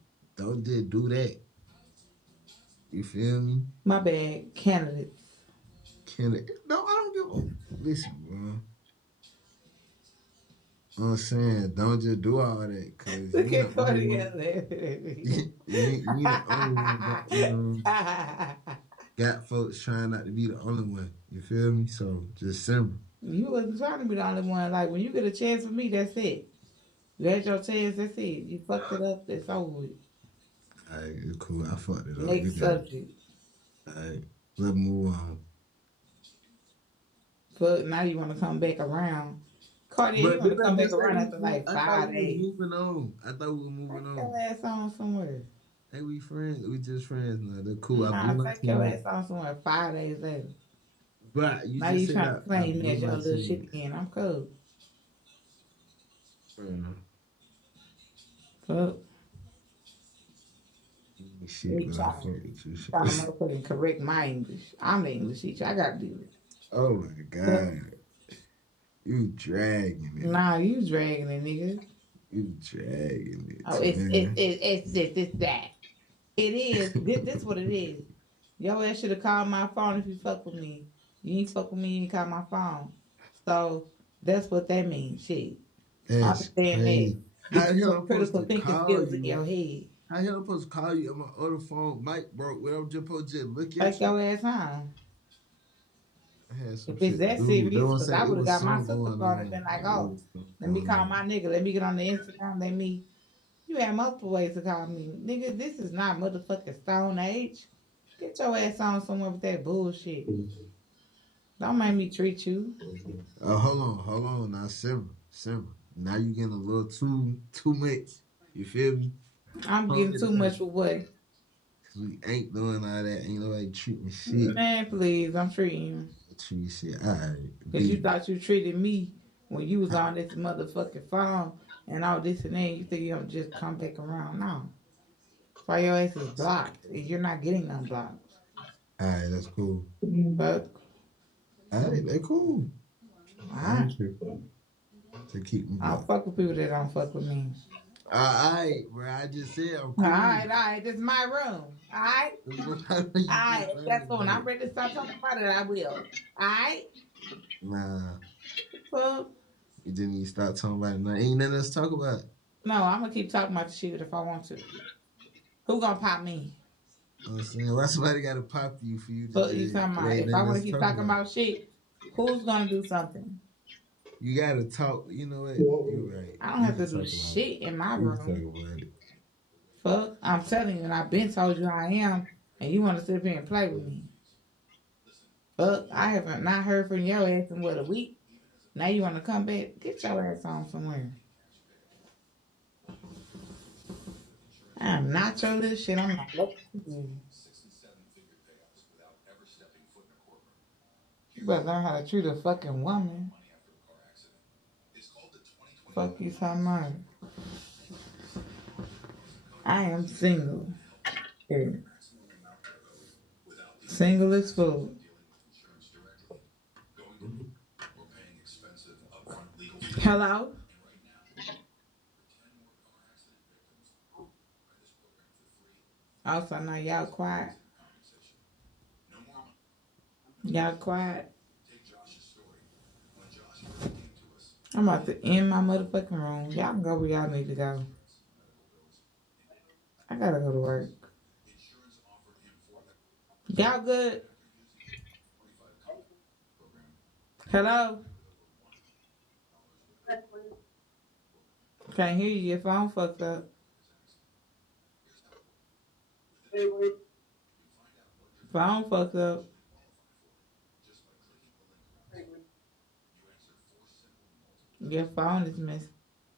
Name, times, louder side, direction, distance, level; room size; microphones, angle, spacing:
voice 1, 0.4-1.3 2.9-3.6 6.1-7.4 7.8-8.6 11.0-14.3 15.2-17.8 19.2-23.0 28.8-29.0 30.9-32.8 33.9-34.2 34.6-35.4 40.2-44.3 45.9-49.0 51.3-53.6 56.6-57.0 61.2-63.2 66.7-67.8 69.1-70.4 72.3-74.3 76.8-76.9 83.2-83.3 86.1-86.5 86.7-87.1 87.5-89.4 90.1-94.1 96.5-101.1 113.4-115.1 115.3-115.7 116.0-118.0 118.5-119.1 119.9-120.5 121.9-124.5 126.4-128.1 129.9-130.0 136.4-136.5 139.0-139.8 141.7-142.7 143.6-144.1 145.3-146.0 148.1-150.4 152.5-154.4 157.6-158.2 159.8-162.2 167.3-171.1 174.2-175.6 176.6-177.4 177.9-178.9, right 2 dB, 70° right, 0.6 m, -30 dB
voice 2, 3.9-5.1 7.3-7.4 7.7-7.8 13.1-15.4 15.7-15.9 16.2-17.5 17.8-19.1 23.2-26.4 27.2-29.9 32.2-33.0 37.6-39.4 39.9-42.4 43.9-45.4 47.9-50.5 51.8-54.5 58.7-58.9 61.6-62.3 62.9-66.3 67.5-67.6 70.2-71.8 73.6-75.7 76.4-78.0 78.6-80.8 81.2-82.9 83.5-83.8 84.2-85.5 86.2-87.1 87.5-87.6 88.1-89.8 93.8-94.9 97.0-97.8 98.1-98.8 99.2-100.1 100.6-103.0 103.7-107.6 108.2-110.3 111.6-112.7 119.5-121.0 124.3-126.1 127.7-129.1 129.5-131.5 131.9-134.7 135.7-138.2 140.4-140.6 143.4-143.9 145.1-145.3 145.8-147.6 150.0-152.4 153.3-156.0 156.4-156.8 158.9-159.2 162.6-164.6 165.7-166.5 169.3-171.6 172.1-173.4 176.4-178.4 179.8-182.2 182.6-184.0 185.6-188.1 188.7-191.1 192.9-194.2 194.8-196.5 196.9-197.2 199.0-199.1 201.4-203.3 204.9-205.3 205.9-211.0 211.5-211.8 212.4-213.0 213.5-215.0 215.9-216.1 217.0-217.2 217.8-220.5 226.2-227.5 229.1-229.4 230.4-231.2 231.9-232.2 233.2-234.1 234.4-237.9 240.1-240.9 241.6-241.7 243.5-244.2 247.5-248.0 251.9-253.4 258.5-259.4 264.8-265.9, equal, 25° right, 0.7 m, -29 dB
voice 3, 102.1-102.4 108.1-108.2 120.8-121.0 131.7-131.8 133.5-133.7 138.6-138.7 147.7-147.8 149.3-149.6 151.9-152.2 152.5-152.8 153.4-153.6 154.8-155.6 155.9-156.2 157.1-157.6 158.2-158.8 164.6-164.9 165.2-165.3 167.2-167.6 172.0-172.4 172.7-172.8 173.7-173.8 178.5-178.6 179.0-179.2 181.4-181.5 187.1-187.3 187.6-187.7 190.0-190.1 196.0-196.4 211.0-211.3 221.3-221.6 224.1-224.3 229.3-229.4 236.5-236.6 239.5-239.7 244.8-245.2 245.9-246.0 250.0-250.6 256.5-257.0 262.1-262.4, left 1 dB, 70° left, 1.2 m, -39 dB
voice 4, 110.3-110.6 112.8-113.3 136.2-136.3 140.0-140.4 141.8-142.2 142.4-142.5 143.4-143.7 144.2-144.4 145.1-145.4 149.4-149.5 175.6-176.4 183.7-183.8 217.2-217.4, equal, 5° right, 1.4 m, -32 dB
3.3 x 2.9 x 3.8 m
head